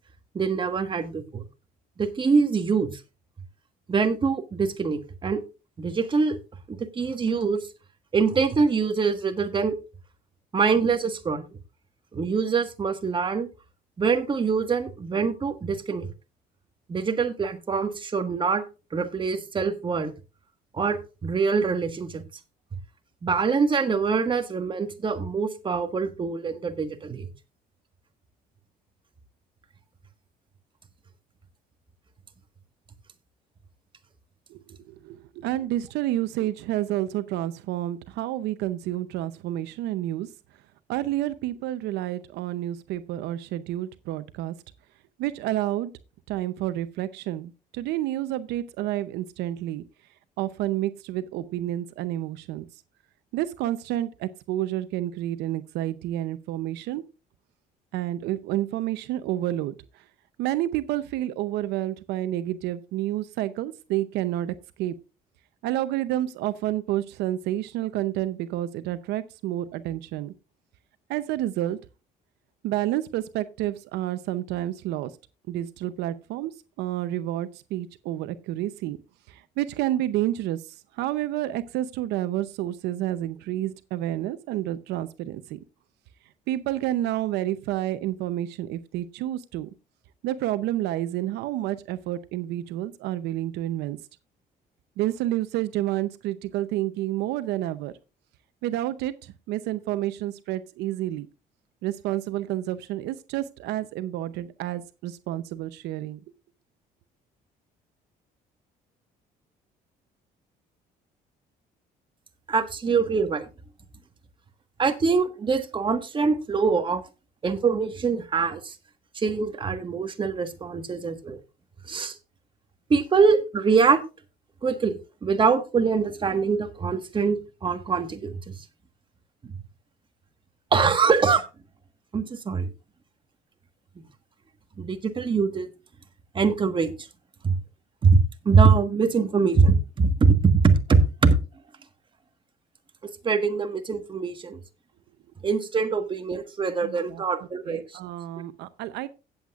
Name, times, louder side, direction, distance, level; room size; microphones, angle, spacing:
voice 1, 0.3-1.4 2.0-2.9 3.9-5.4 5.8-6.4 6.7-7.6 8.1-9.7 10.5-11.5 12.1-13.5 14.0-16.1 16.9-18.6 18.9-20.1 20.7-22.2 23.2-27.3 112.5-113.5 114.8-117.0 117.4-118.7 119.1-121.4 121.9-122.1 122.9-124.0 124.6-128.5 129.4-129.5 130.7-131.5 132.1-132.7 134.8-135.7 136.3-136.9 137.4-137.5 138.0-141.3 143.2-144.6 145.4-147.8, right 5 dB, 30° right, 1.5 m, -23 dB
voice 2, 34.9-40.3 40.9-44.5 45.2-45.9 46.3-49.8 50.4-52.6 53.3-57.0 57.9-59.7 60.4-65.0 65.6-70.3 71.1-71.8 72.6-75.1 75.5-79.0 79.3-85.6 86.5-89.7 90.2-94.0 95.0-97.9 98.6-101.3 101.8-106.2 146.8-149.1, right 14 dB, 85° right, 0.7 m, -29 dB
16.5 x 8.0 x 2.4 m
cardioid pair, 110°, 17 cm